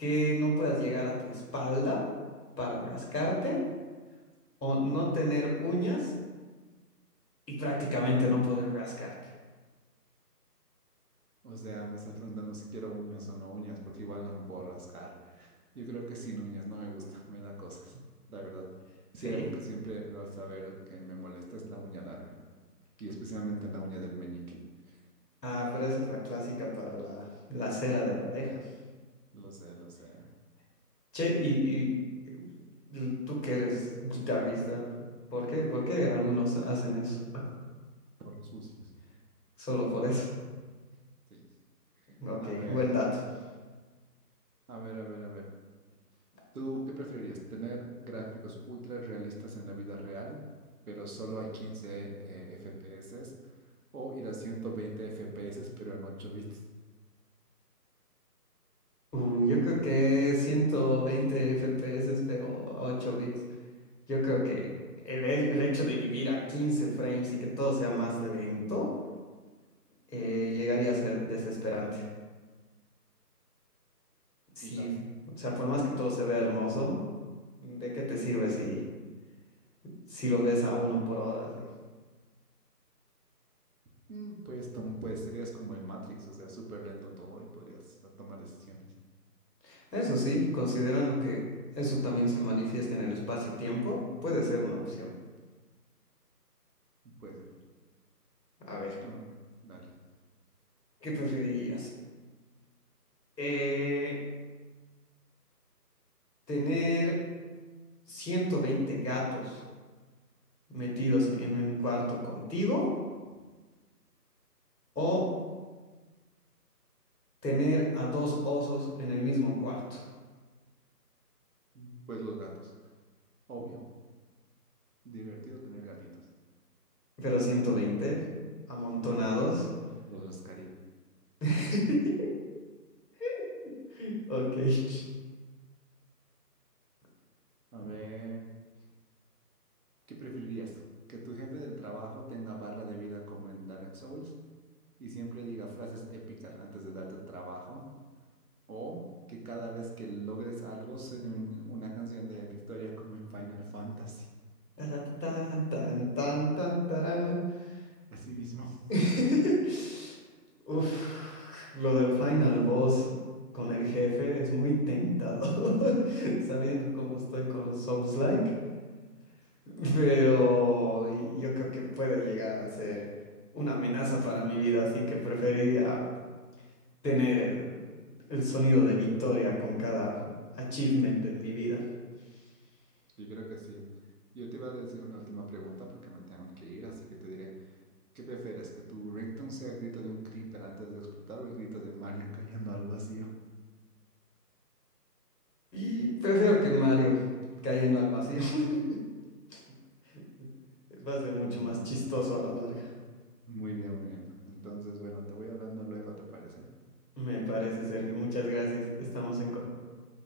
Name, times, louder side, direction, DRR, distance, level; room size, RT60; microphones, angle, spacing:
voice 1, 0.0-2.0 2.6-3.6 4.6-6.1 7.5-9.1 19.2-19.4 25.4-28.6 31.1-31.9 32.3-32.5 32.9-34.8 35.3-37.4 39.6-40.3 42.2-43.2 59.1-63.3 64.1-64.7 65.0-68.9 70.1-72.0 74.6-74.9 75.4-77.0 77.6-78.8 80.1-81.5 89.6-91.4 91.7-95.1 98.7-99.0 101.0-101.9 103.4-104.1 106.5-107.1 108.1-109.6 110.7-112.8 115.0-115.2 117.4-120.0 127.2-128.2 128.7-129.7 131.4-132.3 133.2-133.4 134.0-135.0 154.8-157.4 158.9-160.2 160.7-163.1 163.5-168.4 169.8-173.0 173.5-176.0 177.0-177.8 178.3-180.2 180.6-181.8 195.7-197.2 197.6-199.0 201.0-202.9 207.2-209.6, left 1 dB, 85° left, -3 dB, 1.1 m, -29 dB
voice 2, 11.4-18.0 18.3-18.7 19.1-22.4 23.0-24.6 24.9-25.0 29.3-30.3 38.2-38.9 41.3-41.4 42.4-42.8 44.7-45.5 46.5-50.4 50.9-53.3 53.9-56.6 74.6-74.9 84.1-88.8 97.2-97.5 99.0-99.2 99.6-99.9 121.7-122.7 123.5-123.9 125.0-126.2 129.1-129.5 130.0-130.7 137.7-138.4 140.1-140.8 141.1-144.3 145.0-147.9 148.7-154.3 158.1-158.8 183.2-183.8 184.3-187.8 188.1-193.3 201.4-202.1 203.5-206.7, right 2 dB, 60° right, -1 dB, 0.6 m, -41 dB
2.9 x 2.4 x 2.4 m, 1.4 s
figure-of-eight pair, 170°, 49 cm